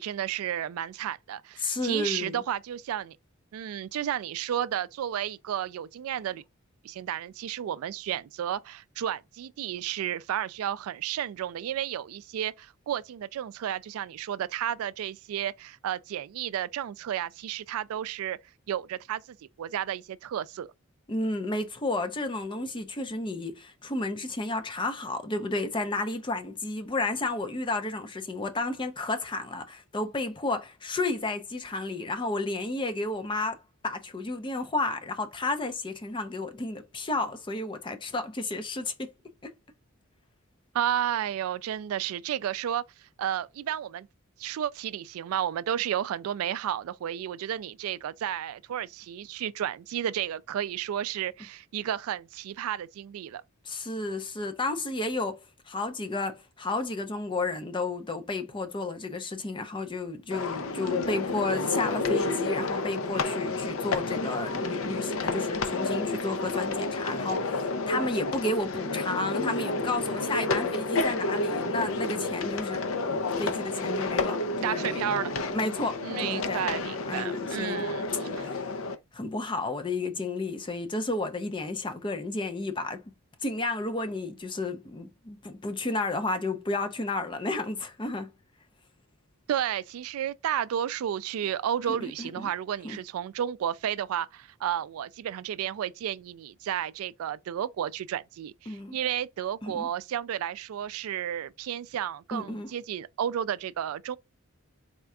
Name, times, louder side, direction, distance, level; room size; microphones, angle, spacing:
voice 1, 0.0-3.2 3.5-6.4 6.8-18.4 18.7-20.7 40.7-42.8 43.2-44.1 44.4-53.4 74.6-75.3 76.0-78.5 89.5-104.2, right 10 dB, 80° right, 0.3 m, -32 dB
voice 2, 1.6-2.4 21.1-33.6 33.8-39.1 39.4-39.5 53.6-75.0 75.5-76.7 77.1-77.8 78.4-78.6 79.1-83.0 83.4-88.3 91.9-92.5 92.8-93.0 98.7-99.0 99.6-99.9 102.3-102.7, left 2 dB, 20° left, 0.5 m, -32 dB
sound 1, 60.3-79.0, left 3 dB, 70° left, 0.6 m, -30 dB
4.3 x 2.3 x 3.6 m
head